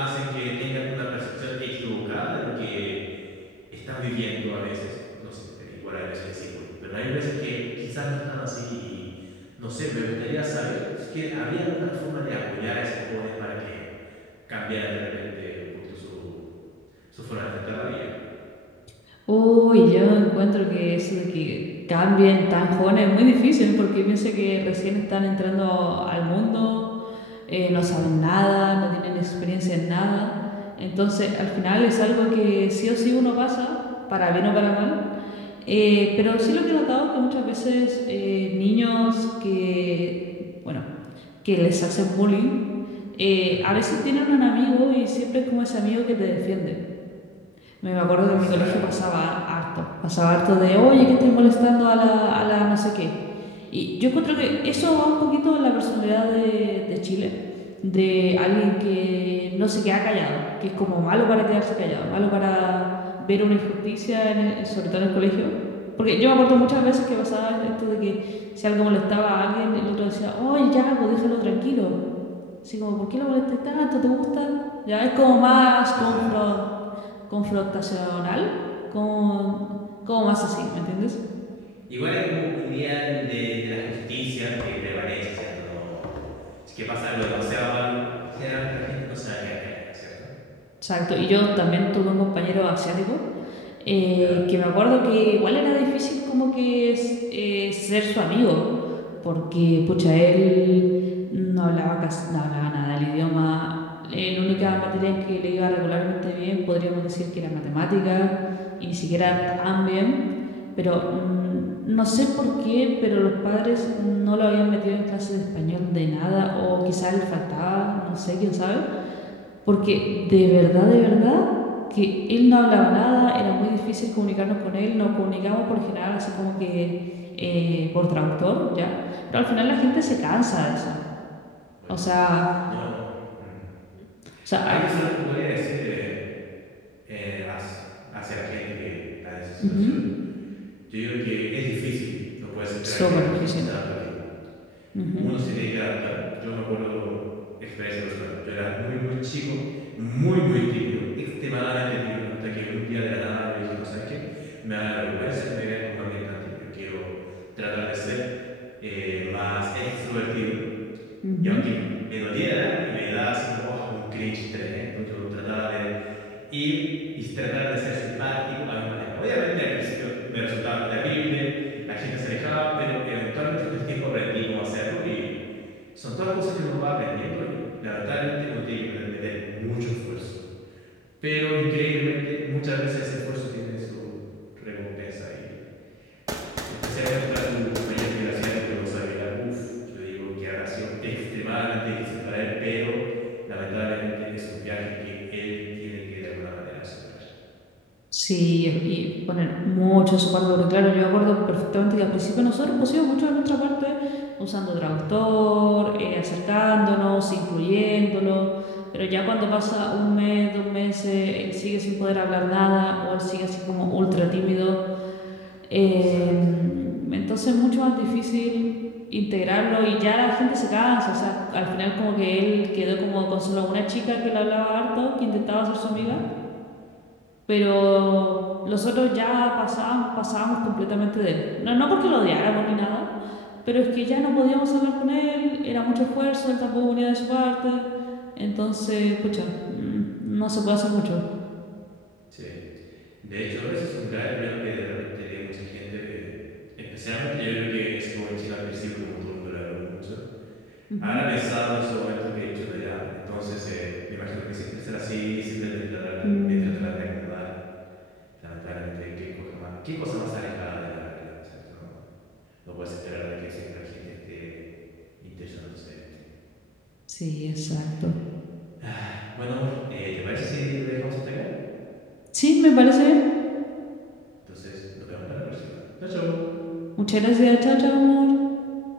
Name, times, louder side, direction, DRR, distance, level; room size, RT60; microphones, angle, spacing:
voice 1, 0.0-3.0 3.9-9.1 9.6-13.9 14.5-16.4 17.1-18.1 27.7-28.0 43.5-43.7 48.3-48.7 50.8-51.0 54.2-54.9 66.6-66.8 75.9-76.4 81.9-86.1 86.8-90.3 94.1-94.4 104.4-105.3 109.3-109.4 119.7-120.0 129.7-130.5 131.8-132.1 132.7-133.0 133.4-133.7 134.3-136.2 137.1-140.0 140.9-144.2 145.1-157.2 157.6-158.2 158.8-160.6 161.4-161.8 162.1-166.8 167.2-175.3 176.0-180.4 181.2-184.2 184.6-185.5 186.8-193.0 193.5-197.3 204.9-205.1 216.1-216.3 225.9-226.2 242.4-242.7 243.2-246.4 246.9-250.2 251.0-257.5 258.4-261.9 262.7-264.7 265.2-266.3 268.8-271.5 274.5-275.7 276.0-276.5, equal, 65° right, -8 dB, 1.9 m, -29 dB
voice 2, 19.3-21.6 21.9-30.3 30.8-40.1 40.6-40.8 41.4-42.6 43.2-46.8 47.8-53.1 53.7-57.3 57.8-62.9 63.2-65.5 66.0-72.0 72.7-74.5 74.9-76.6 77.3-78.6 78.9-79.6 80.1-81.1 90.8-98.6 99.2-100.8 101.3-103.7 104.1-108.3 108.8-110.2 110.8-118.8 119.7-121.5 121.9-126.9 127.4-131.0 131.9-132.5 134.0-134.1 134.5-134.8 139.6-139.9 142.8-143.7 144.9-145.3 161.2-161.6 198.1-214.8 215.0-215.2 215.7-218.8 219.1-226.2 227.5-233.3 233.7-237.8 238.4-241.2 250.9-251.2 256.2-256.7 267.1-268.1 272.3-273.2 277.0-278.4, left 1 dB, 35° left, 2 dB, 0.9 m, -21 dB
sound 1, 83.8-83.9 84.6-84.9 85.4-86.5 87.2-87.5 88.0-89.0, left 2 dB, 75° left, 1.0 m, -38 dB
sound 2, 186.3-189.5, right 1 dB, 20° right, 0.6 m, -34 dB
12.0 x 5.8 x 4.8 m, 2.3 s
head